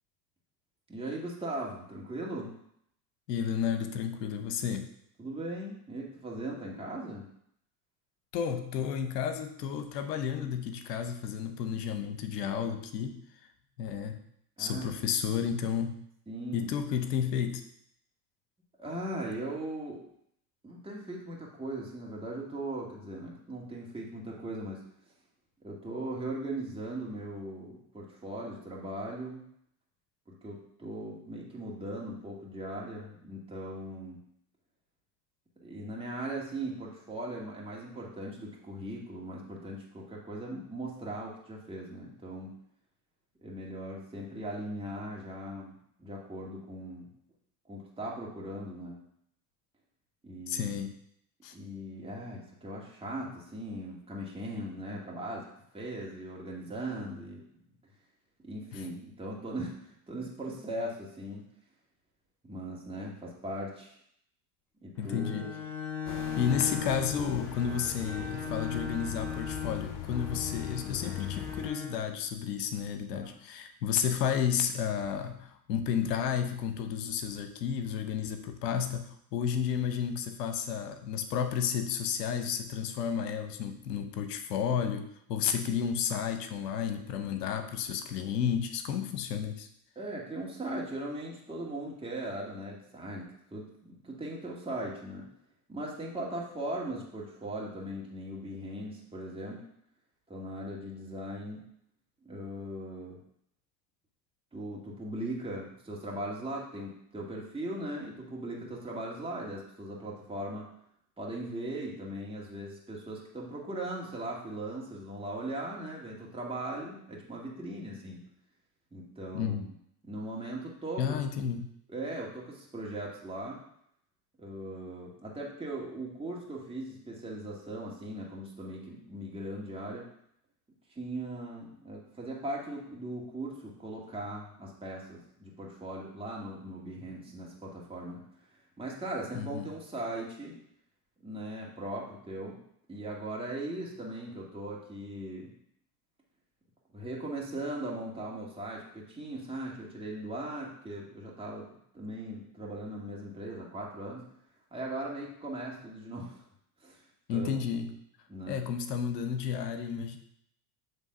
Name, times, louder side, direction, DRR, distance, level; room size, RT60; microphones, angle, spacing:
voice 1, 0.9-2.5 5.2-7.3 14.6-14.9 16.3-16.7 18.8-20.0 20.6-24.8 25.6-29.4 30.3-34.2 35.6-42.5 43.4-45.7 46.0-47.1 47.7-49.0 50.2-50.8 51.5-55.5 55.7-57.4 58.4-61.4 62.4-63.9 64.8-65.5 73.1-73.3 90.0-95.3 95.7-99.6 100.3-101.6 102.2-103.2 104.5-110.7 111.2-118.2 118.9-119.6 120.0-121.2 121.9-123.6 124.4-130.1 130.9-138.2 138.8-140.6 141.2-142.6 142.9-145.5 146.9-151.7 151.9-154.2 154.7-156.4 156.8-157.0 157.3-157.6 158.3-158.6, right 1 dB, 10° right, -3 dB, 2.0 m, -39 dB
voice 2, 3.3-4.9 8.3-13.2 13.8-14.2 14.6-16.0 16.5-17.6 50.5-50.9 51.4-51.5 58.7-58.9 65.0-65.5 66.4-89.7 119.3-119.6 121.0-121.7 139.3-139.7 157.3-157.9 158.5-160.2, left 8 dB, 75° left, 7 dB, 1.0 m, -32 dB
Bowed string instrument, 65.0-72.0, left 6 dB, 5° left, 1.3 m, -38 dB
sound 1, 66.1-71.7, left 9 dB, 40° left, 0.9 m, -41 dB
7.5 x 3.3 x 5.5 m, 0.70 s
hypercardioid pair, 85°, 49 cm